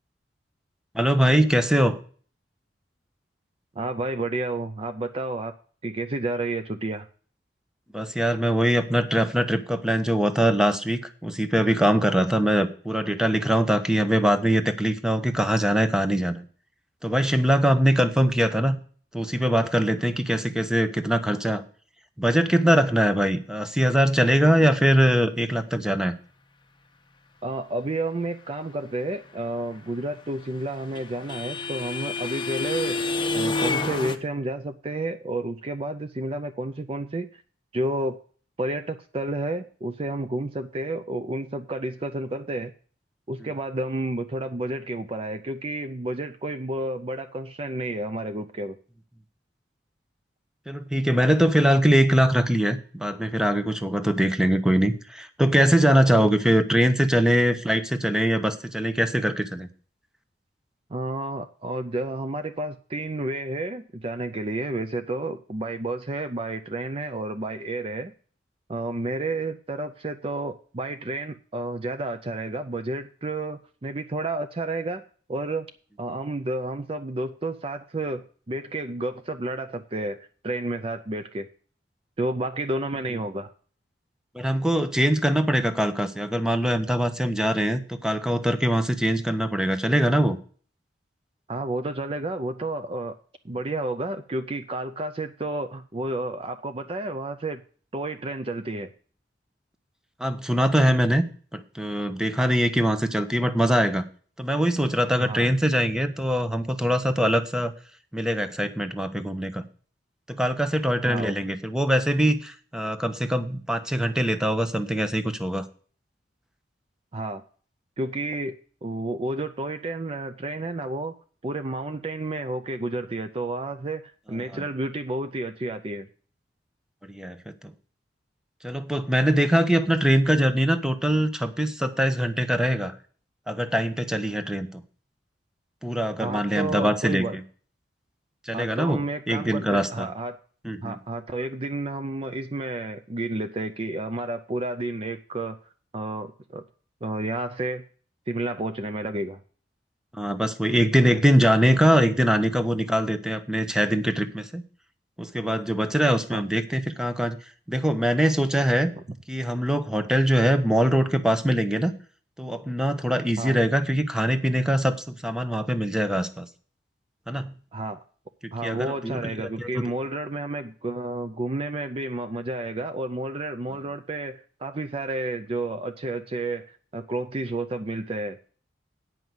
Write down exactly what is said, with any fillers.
Hello भाई, कैसे हो? हाँ भाई, बढ़िया हूँ। आप बताओ, आपकी कैसी जा रही है छुट्टियाँ? बस यार, मैं वही अपना ट्रि, अपना ट्रिप का प्लान जो हुआ था लास्ट वीक, उसी पे अभी काम कर रहा था। मैं पूरा डेटा लिख रहा हूँ ताकि हमें बाद में ये तकलीफ ना हो कि कहाँ जाना है कहाँ नहीं जाना है। तो भाई, शिमला का हमने कंफर्म किया था ना। तो उसी पे बात कर लेते हैं कि कैसे कैसे कितना खर्चा, बजट कितना रखना है भाई। अस्सी हजार चलेगा या फिर एक लाख तक जाना है? अ, अभी हम एक काम करते हैं। अ, गुजरात टू शिमला हमें जाना है, तो हम अभी पहले अ, कौन से वे से हम जा सकते हैं, और उसके बाद शिमला में कौन से कौन से जो पर्यटक स्थल है उसे हम घूम सकते हैं, उ- उन सब का डिस्कशन करते हैं। उसके हम्म। बाद हम थोड़ा बजट के ऊपर आए, क्योंकि बजट कोई ब- बड़ा कंस्ट्रेंट नहीं है हमारे ग्रुप के। चलो ठीक है, मैंने तो फिलहाल के लिए एक लाख रख लिया है, बाद में फिर आगे कुछ होगा तो देख लेंगे, कोई नहीं। तो कैसे जाना चाहोगे फिर? ट्रेन से चले, फ्लाइट से चले या बस से चले, कैसे करके चले? अ, और ज- हमारे पास तीन वे है जाने के लिए वैसे तो। बाई बस है, बाई ट्रेन है, और बाई एयर है। अ, मेरे तरफ से तो बाई ट्रेन अ, ज़्यादा अच्छा रहेगा, बजट में भी थोड़ा अच्छा रहेगा। और अ, हम द- हम सब दोस्तों साथ बैठ के गपशप लड़ा सकते हैं ट्रेन में साथ बैठ के, जो बाकी दोनों में नहीं होगा। पर हमको चेंज करना पड़ेगा कालका से। अगर मान लो अहमदाबाद से हम जा रहे हैं तो कालका उतर के वहां से चेंज करना पड़ेगा, चलेगा ना वो? हाँ, वो तो चलेगा, वो तो अ, बढ़िया होगा, क्योंकि कालका से तो वो अ, आपको पता है वहां से टॉय ट्रेन चलती है। हाँ, सुना तो है मैंने, बट देखा नहीं है कि वहां से चलती है, बट मजा आएगा। तो मैं वही सोच रहा था, अगर हाँ। ट्रेन से जाएंगे तो हमको थोड़ा सा तो अलग सा मिलेगा एक्साइटमेंट वहां पे घूमने का। तो कालका से टॉय ट्रेन ले हाँ। लेंगे फिर। वो वैसे भी अ, कम से कम पाँच छः घंटे लेता होगा, समथिंग ऐसे ही कुछ होगा। हाँ, क्योंकि वो, वो जो टॉय ट्रेन ट्रेन है ना, वो पूरे माउंटेन में होके गुजरती है, तो वहां से हाँ हाँ। नेचुरल ब्यूटी बहुत ही अच्छी आती है। बढ़िया है फिर तो। चलो, प- मैंने देखा कि अपना ट्रेन का जर्नी ना टोटल छब्बीस सत्ताईस घंटे का रहेगा, अगर टाइम पे चली है ट्रेन तो। पूरा अगर हाँ, मान ले तो अहमदाबाद से कोई लेके, बात। हाँ, चलेगा ना तो वो? हम एक एक काम दिन का करते हैं। रास्ता। हाँ हाँ। हम्म हाँ हम्म। हाँ, तो एक दिन हम इसमें गिन लेते हैं कि हमारा पूरा दिन एक अ, अ, यहाँ से शिमला पहुंचने में लगेगा। हाँ, बस वही एक दिन, एक दिन जाने का एक दिन आने का वो निकाल देते हैं अपने छह दिन के ट्रिप में से। उसके बाद जो बच रहा है उसमें हम हाँ। देखते हैं फिर कहाँ कहाँ। देखो, मैंने सोचा है कि हम लोग होटल जो है मॉल रोड के पास में लेंगे ना, तो अपना थोड़ा इजी हाँ। रहेगा, क्योंकि खाने पीने का सब सब सामान वहां पे मिल जाएगा आसपास, है ना? हाँ। क्योंकि हाँ, वो अगर अच्छा दूर कहीं रहेगा, रखें क्योंकि तो मॉल दिक्कत। रोड में हमें घ- घूमने में भी म- मजा आएगा, और मॉल रोड मॉल हाँ रोड पे काफी सारे जो अच्छे अच्छे क्लोथिस वो सब मिलते हैं।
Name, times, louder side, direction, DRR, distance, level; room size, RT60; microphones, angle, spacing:
voice 1, 0.9-2.0 7.9-16.4 17.0-18.8 19.1-21.6 22.2-26.1 50.7-59.7 84.3-90.4 100.2-101.2 101.5-104.0 104.4-107.7 108.1-109.6 110.3-115.6 124.3-124.6 127.0-127.7 128.6-132.9 133.5-134.8 135.8-137.4 138.5-140.1 140.6-141.0 150.1-154.6 155.2-157.4 157.7-158.9 159.3-161.9 162.4-166.5 167.3-167.5 168.6-169.2 169.6-169.8, equal, 5° right, 9 dB, 0.8 m, -22 dB
voice 2, 3.8-5.5 5.8-7.1 27.4-33.0 33.3-37.4 37.7-38.2 38.6-42.7 43.3-48.8 56.1-56.3 60.9-68.1 68.7-75.0 75.3-75.7 76.0-81.5 82.2-83.5 91.5-93.2 93.4-97.6 97.9-98.9 105.2-105.5 111.0-111.3 117.1-117.4 118.0-121.2 121.4-126.1 136.2-137.4 138.5-140.4 140.8-145.6 145.9-146.6 147.0-147.8 148.3-149.4 156.3-156.4 163.4-163.6 167.7-168.0 168.5-178.4, right 2 dB, 30° right, 9 dB, 0.5 m, -31 dB
sound 1, 30.3-34.2, left 3 dB, 25° left, 0.8 m, -28 dB
9.3 x 5.5 x 7.7 m, 0.43 s
head